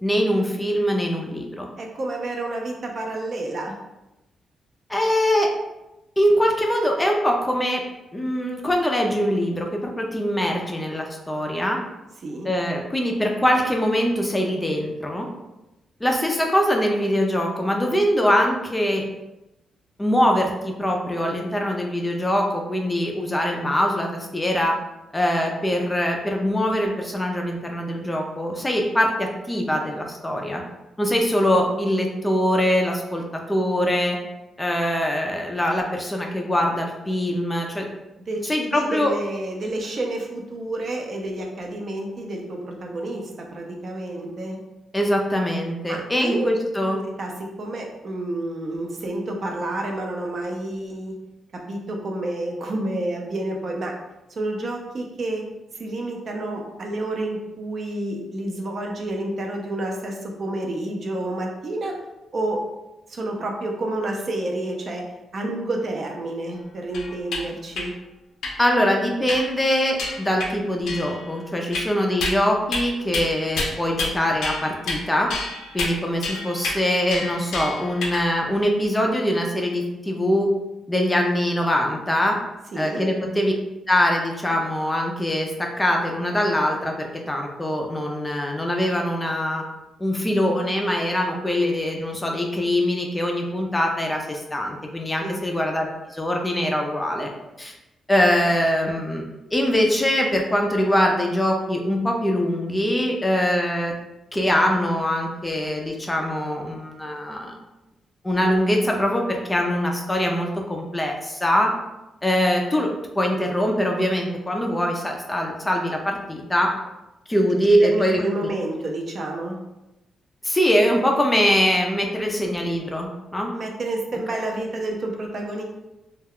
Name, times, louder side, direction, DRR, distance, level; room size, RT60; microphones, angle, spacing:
voice 1, 0.0-1.7 4.9-5.5 6.2-7.8 8.1-11.8 12.4-15.3 16.0-19.0 20.0-24.7 25.1-30.6 31.0-33.2 33.5-34.2 34.6-37.9 38.5-39.1 44.9-47.0 68.6-75.3 75.7-80.5 80.9-82.4 82.8-83.5 83.9-85.5 85.8-89.6 90.0-97.3 97.6-97.7 98.1-99.3 99.5-103.9 104.3-107.6 108.2-111.7 112.2-116.7 117.3-118.5 120.4-123.5, equal, 10° left, 1 dB, 0.4 m, -23 dB
voice 2, 1.8-3.7 12.2-12.5 38.2-44.6 45.9-46.5 47.0-51.1 51.7-53.9 54.4-55.4 55.8-62.0 62.3-62.6 63.1-65.0 65.3-67.9 82.7-83.0 95.2-95.4 117.8-119.6 123.5-125.6, right 1 dB, 45° right, 1 dB, 0.5 m, -29 dB
sound 1, 66.9-67.4 67.7-67.9 68.4-68.6 69.3-69.6 70.0-70.5 70.9-71.3 71.7-72.4 72.7-72.9 73.1-73.3 73.6-74.2 74.4-75.0 75.3-78.3, left 2 dB, 85° left, 0.5 m, -29 dB
2.2 x 2.2 x 3.5 m, 0.97 s
cardioid pair, 125°, 0 cm